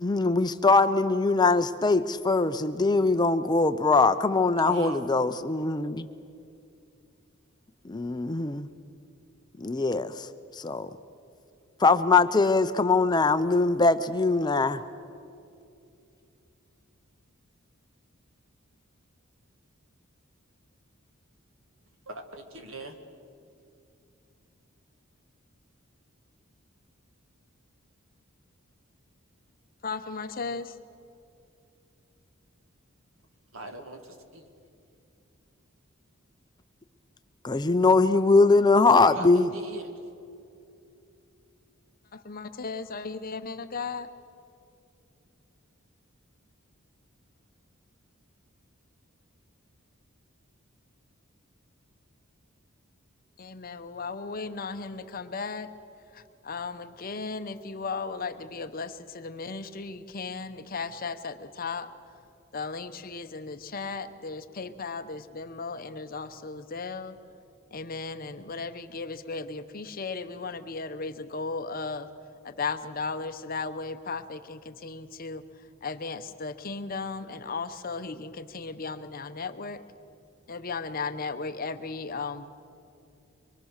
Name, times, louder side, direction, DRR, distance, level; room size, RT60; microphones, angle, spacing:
voice 1, 0.0-6.1 7.8-8.7 9.6-10.3 10.5-10.9 11.8-14.8 37.4-39.5, left 3 dB, 20° left, 11 dB, 0.5 m, -22 dB
voice 2, 4.6-5.0 22.1-23.0 33.5-34.0 34.3-34.5 39.1-39.9, right 1 dB, 70° right, 5 dB, 2.0 m, -39 dB
voice 3, 29.8-30.8 42.1-44.1 53.4-55.7 56.1-61.9 62.5-67.2 67.7-72.1 72.4-79.8 80.5-82.5, left 4 dB, 45° left, 9 dB, 0.8 m, -36 dB
24.5 x 22.5 x 6.5 m, 2.6 s
head